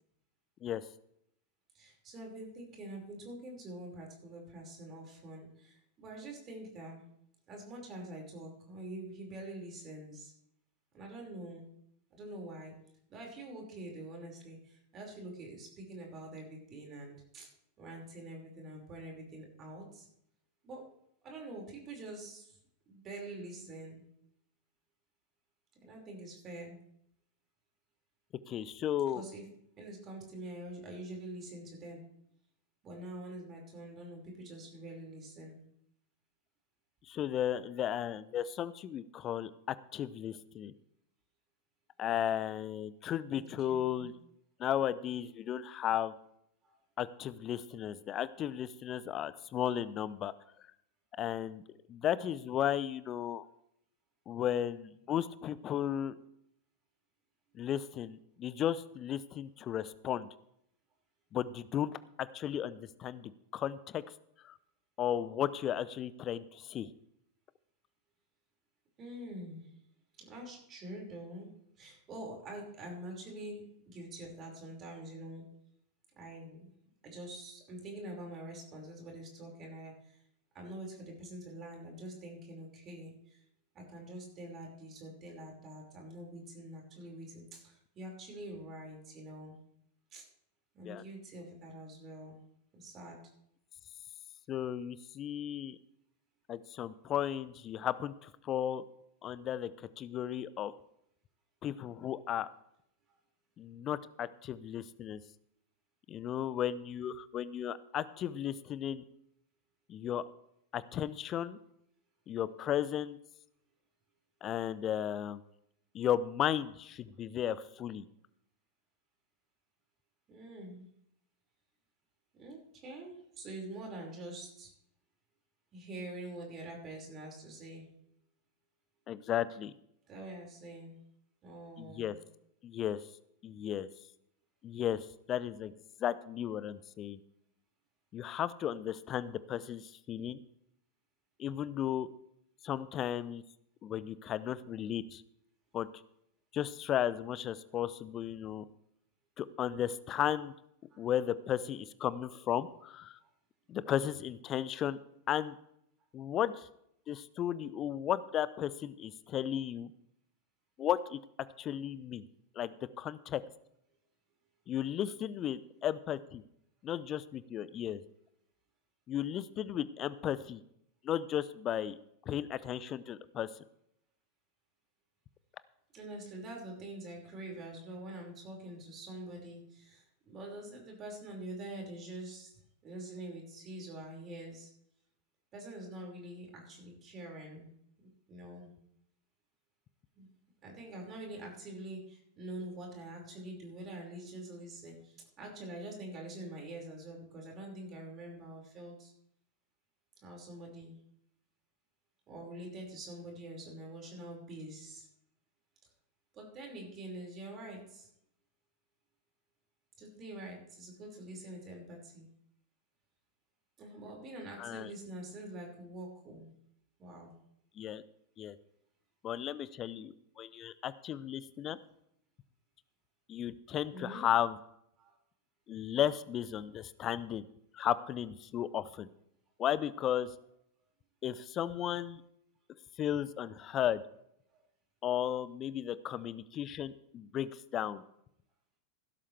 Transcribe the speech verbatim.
Yes. So I've been thinking, I've been talking to one particular person often, but I just think that as much as I talk, oh, he, he barely listens. And I don't know. I don't know why. But I feel okay though, honestly. I just feel okay speaking about everything and ranting everything and pouring everything out. But I don't know. People just barely listen. I don't think it's fair. Okay, Because so if when it comes to me, I, us- I usually listen to them. But now when it's my turn, I don't know. People just rarely listen. so there there are, there's something we call active listening. And truth be told, Okay. nowadays we don't have active listeners. The active listeners are small in number, and that is why, you know when most people listen, they just listen to respond, but they don't actually understand the context or what you're actually trying to say. Mm, that's true though. Well, I I'm actually guilty of that sometimes. You know, I I just I'm thinking about my response. Everybody's talking. I I'm not waiting for the person to land. I'm just thinking, okay, I can just tell her this or tell her that. I'm not waiting. Actually waiting. You're actually right. You know, I'm Yeah. guilty of that as well. I'm sad. So you see, at some point, you happen to fall under the category of people who are not active listeners. You know, when you when you're active listening, your attention, your presence, and uh, your mind should be there fully. Mm, okay. So it's more than just hearing what the other person has to say. Exactly. That what you're saying. Oh. Yes, yes, yes, yes. That is exactly what I'm saying. You have to understand the person's feeling, even though sometimes when you cannot relate, but just try as much as possible, you know, to understand where the person is coming from, the person's intention, and what the story or what that person is telling you, what it actually means, like the context. You listen with empathy, not just with your ears. You listen with empathy, not just by paying attention to the person. Honestly, that's the things I crave as well when I'm talking to somebody. But as if the person on the other end is just listening with his or her ears, person is not really actually caring. You know, I think I've not really actively known what I actually do, whether I lis- just listen. Actually, I just think I listen with my ears as well because I don't think I remember or felt how somebody or related to somebody on some emotional base. But then again, is you're right. Totally right. It's good to listen with empathy. Uh, But being an active And listener seems like work. Oh. Wow. yes, yes. But let me tell you, when you're an active listener, you tend to Mm-hmm. have less misunderstanding happening so often. Why? Because if someone feels unheard, or maybe the communication breaks down,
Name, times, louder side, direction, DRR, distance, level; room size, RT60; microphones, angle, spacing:
voice 1, 1.7-7.0 7.5-10.3 10.9-11.7 12.1-12.7 13.1-17.5 17.8-20.1 20.6-20.8 21.2-22.6 22.9-24.0 25.8-26.8 29.1-29.5 29.8-32.1 32.8-35.6 43.0-43.1 43.3-44.1 46.6-46.8 53.4-53.5 69.0-69.7 70.2-71.5 71.8-75.4 76.2-76.7 77.0-80.2 80.5-83.4 83.7-89.6 90.1-90.2 90.7-92.4 92.7-93.2 120.3-120.9 122.3-124.7 125.7-127.9 130.1-131.0 131.4-132.2 150.9-151.0 153.2-153.3 175.9-182.5 182.8-184.7 185.5-187.7 188.3-188.7 190.2-190.3 190.6-199.1 200.2-201.0 202.3-205.1 206.3-208.1 210.0-212.3 213.8-216.5 217.0-217.3 223.9-224.3 225.0-225.2 234.5-234.6, right 1 dB, 30° right, 0 dB, 5.4 m, -46 dB
voice 2, 28.5-29.2 37.1-40.7 42.0-44.1 44.6-46.1 47.0-50.3 51.2-51.6 51.9-53.5 54.3-56.2 57.5-60.3 61.3-64.0 64.4-64.6 65.0-66.9 90.8-91.0 94.5-95.8 96.5-98.8 99.2-100.7 101.6-102.5 103.6-105.2 106.1-109.0 109.9-110.2 110.7-111.6 112.3-113.2 114.4-115.4 115.9-118.0 129.1-129.7 131.8-132.2 132.6-133.0 133.4-133.9 134.6-135.7 136.0-137.2 138.1-140.4 141.4-142.1 142.6-143.4 143.8-145.2 145.7-145.9 146.5-148.6 149.4-150.5 151.0-153.2 153.7-155.0 155.3-155.5 156.1-156.7 157.1-159.9 160.8-161.2 161.6-162.3 162.6-163.4 164.7-166.4 166.8-168.0 169.1-170.6 171.0-172.0 172.3-173.5 214.6-214.9 217.8-218.0 218.4-218.6 219.2-221.8 223.3-224.6 225.7-227.5 227.7-229.1 229.6-230.3 231.2-232.2 233.0-234.0 235.0-238.0, left 10 dB, 30° left, 17 dB, 0.7 m, -34 dB
16.0 x 12.5 x 3.4 m, 0.73 s
figure-of-eight pair, 90°, 0 cm